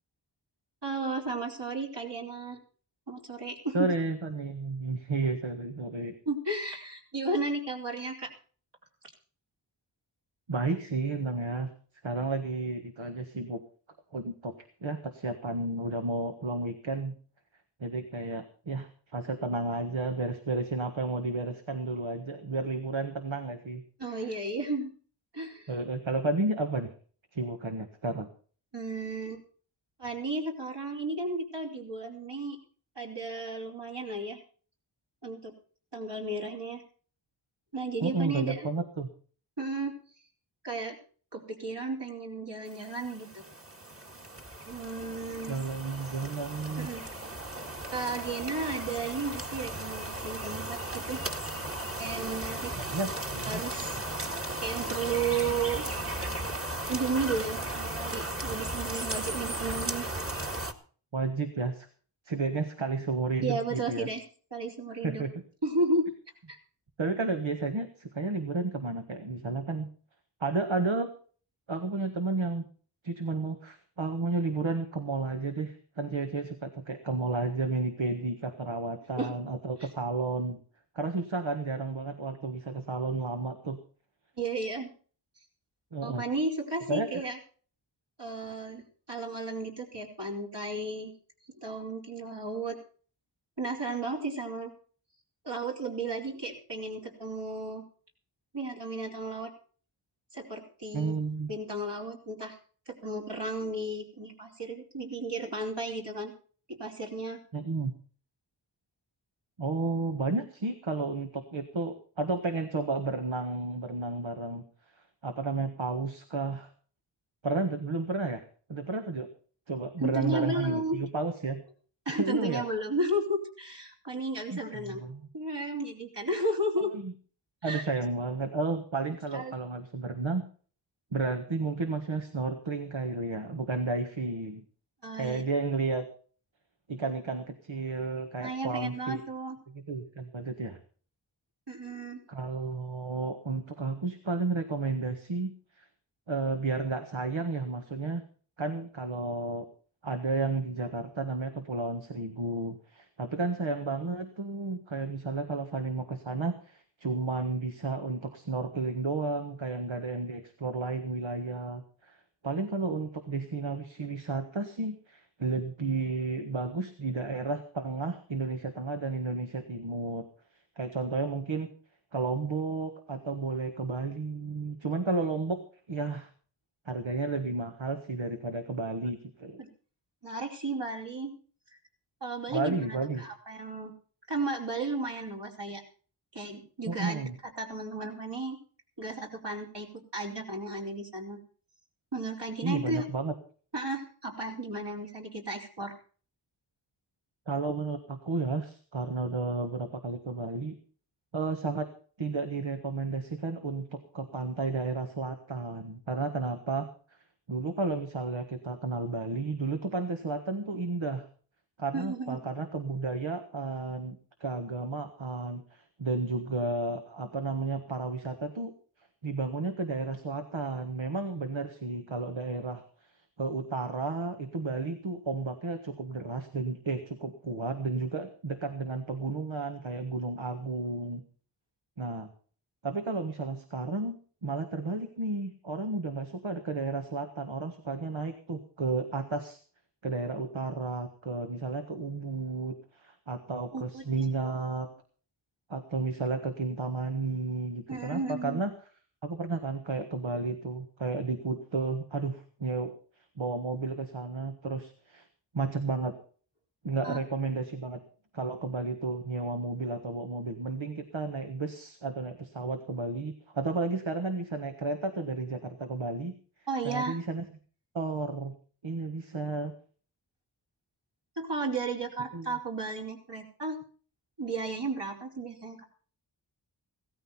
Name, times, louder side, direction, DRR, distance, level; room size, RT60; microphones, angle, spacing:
voice 1, 0.8-2.6 3.1-3.9 6.3-8.3 24.0-24.9 25.3-25.7 28.7-29.4 30.0-32.6 33.0-34.4 35.2-35.5 35.9-36.8 37.7-38.7 39.6-39.9 40.6-41.0 41.3-43.4 44.7-45.6 46.8-47.1 47.9-51.2 52.0-52.7 53.5-54.0 54.6-55.9 56.9-60.1 63.4-64.2 64.5-65.2 65.6-66.1 66.5-66.6 79.2-79.3 84.4-84.9 86.0-87.4 88.2-91.1 91.6-92.8 93.6-94.7 95.4-97.8 98.5-99.5 100.3-101.1 101.5-102.6 102.9-106.3 106.7-107.4 120.0-121.0 122.1-125.0 125.3-126.9 127.6-127.8 129.3-129.5 135.0-135.4 138.4-139.6 141.7-142.2 179.6-179.7 180.2-181.3 182.2-183.9 184.3-185.8 186.3-188.6 189.0-189.9 190.1-191.4 192.1-193.0 193.7-195.9 211.9-212.4 243.7-244.3 247.9-248.6 257.0-257.2 266.7-267.2 271.4-273.8 274.4-275.8, right 2 dB, 65° right, -1 dB, 4.7 m, -33 dB
voice 2, 3.7-6.1 10.5-11.7 12.0-13.6 14.1-14.5 14.8-17.1 17.8-24.4 25.7-26.9 27.3-28.3 38.0-39.1 45.5-46.9 52.8-53.6 61.1-61.9 62.2-64.1 65.0-65.4 67.0-69.9 70.4-71.1 71.7-72.7 73.0-80.6 80.9-83.8 85.9-86.2 86.9-87.1 100.9-101.5 107.5-107.9 109.6-114.6 115.2-116.7 117.4-119.3 119.7-121.6 122.2-122.6 124.5-125.3 126.8-127.1 127.6-130.4 131.1-134.6 135.2-136.1 136.9-139.3 139.7-140.8 142.3-145.9 146.3-148.2 148.6-149.7 150.0-162.2 162.4-170.2 170.8-171.7 172.1-175.6 175.9-176.3 176.8-179.6 182.5-183.2 186.9-187.4 192.6-193.3 197.5-200.8 201.3-201.9 202.2-206.9 207.5-211.3 211.8-218.7 219.2-222.8 223.4-231.2 232.0-232.3 232.8-239.6 240.0-244.9 245.7-248.7 249.2-253.0 253.4-255.3 255.5-256.1 256.8-258.0 258.3-266.3 266.8-267.5 267.9-268.5 268.8-269.7 272.3-272.5, right 3 dB, 85° right, 6 dB, 1.7 m, -32 dB
sound 1, 42.7-60.7, right 1 dB, 30° right, 1.9 m, -36 dB
17.0 x 13.5 x 4.4 m, 0.42 s
wide cardioid pair, 55°, 45 cm